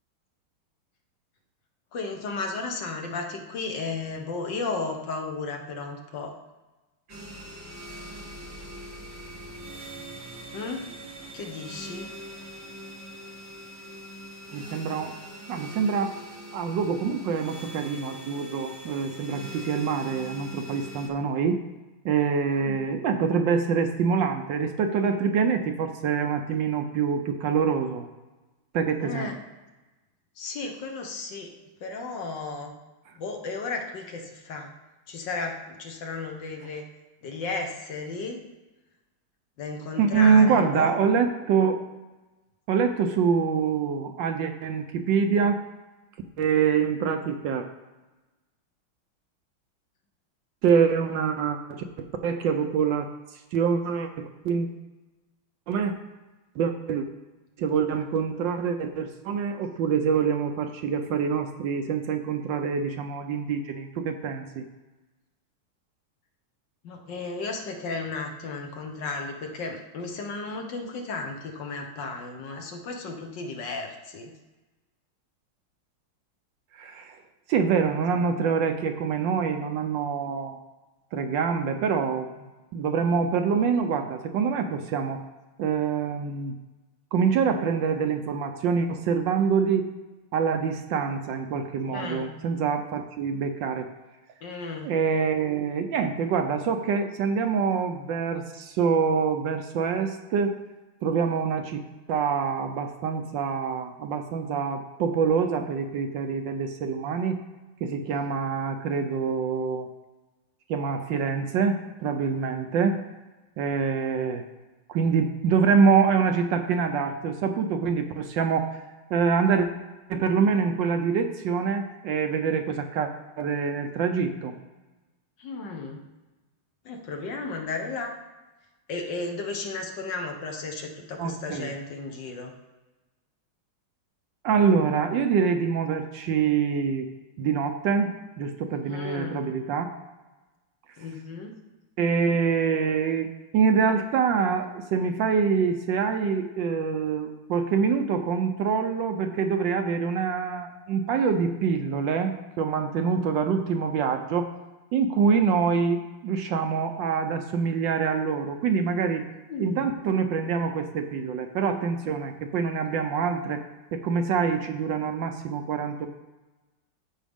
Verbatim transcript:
Quindi Tommaso, ora siamo arrivati qui e boh, io ho paura però un po'. Mm? Che dici? Mi sembra, no, mi sembra ha un luogo comunque molto carino, azzurro, eh, sembra che ci sia il mare a non troppa distanza da noi. Eh, beh, potrebbe essere stimolante. Rispetto ad altri pianeti forse è un attimino più, più caloroso. Te che te sembra? Eh, sì, quello sì, però boh, e ora qui che si fa? Ci sarà, ci saranno delle- degli esseri da Mm, incontrare, guarda, ho boh. letto, ho letto su Alienkipedia che in pratica c'è una c'è parecchia popolazione, quindi come dobbiamo vedere se vogliamo incontrare le persone oppure se vogliamo farci gli affari nostri senza incontrare, diciamo, gli indigeni. Tu che pensi? No, eh, io aspetterei un attimo a incontrarli perché mi sembrano molto inquietanti come appaiono, eh, son- poi sono tutti diversi. Sì, è vero, non hanno tre orecchie come noi, non hanno tre gambe, però dovremmo perlomeno, guarda, secondo me possiamo ehm, cominciare a prendere delle informazioni osservandoli alla distanza in qualche modo, Mm, senza farci beccare. mm. E niente, guarda, so che se andiamo verso, verso est troviamo una città abbastanza, abbastanza popolosa per i criteri degli esseri umani, che si chiama, credo, si chiama Firenze, probabilmente. E quindi dovremmo, è una città piena d'arte, ho saputo, quindi possiamo eh, andare perlomeno in quella direzione e vedere cosa accade nel tragitto. Mm. Eh, proviamo ad andare là. E, e dove ci nascondiamo però se c'è tutta questa Ok. gente in giro? Allora, io direi di muoverci di notte, giusto per diminuire le Mm, probabilità. mhm. E in realtà, se mi fai, se hai eh, qualche minuto, controllo perché dovrei avere una- un paio di pillole che ho mantenuto dall'ultimo viaggio in cui noi riusciamo ad assomigliare a loro. Quindi magari intanto noi prendiamo queste pillole, però attenzione che poi non ne abbiamo altre e come sai ci durano al massimo quarantotto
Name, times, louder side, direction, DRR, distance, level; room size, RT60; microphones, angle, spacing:
voice 1, 1.9-6.3 10.5-10.9 11.3-12.1 22.5-22.8 29.0-29.4 30.4-31.5 31.8-32.7 33.2-34.7 35.1-36.8 37.2-38.4 39.6-40.9 66.8-74.3 91.9-92.3 94.4-94.9 125.4-126.0 126.8-128.1 128.9-132.5 138.9-139.5 141.0-141.5 159.5-159.9, left 3 dB, 65° left, 3 dB, 1.5 m, -34 dB
sound 1, 7.1-21.1, equal, 20° right, 0.5 m, -42 dB
voice 2, 14.5-15.1 15.5-16.1 16.5-21.6 22.0-28.1 28.7-29.3 33.1-33.2 36.6-36.7 40.0-41.9 42.7-45.6 46.4-47.7 50.6-54.7 55.7-56.0 56.5-57.1 57.6-64.7 76.7-77.2 77.5-80.6 81.1-85.2 85.6-86.6 87.1-89.9 90.3-93.9 94.8-100.6 101.0-101.8 102.1-107.4 107.8-109.9 110.7-113.0 113.6-114.4 114.9-118.8 119.1-119.7 120.1-123.1 123.4-124.5 131.2-131.7 134.4-137.1 137.4-139.9 142.0-154.5 154.9-159.2 159.6-163.6 163.9-166.1, right 6 dB, 75° right, 6 dB, 1.2 m, -25 dB
13.5 x 4.9 x 3.5 m, 1.1 s
omnidirectional pair, 2.3 m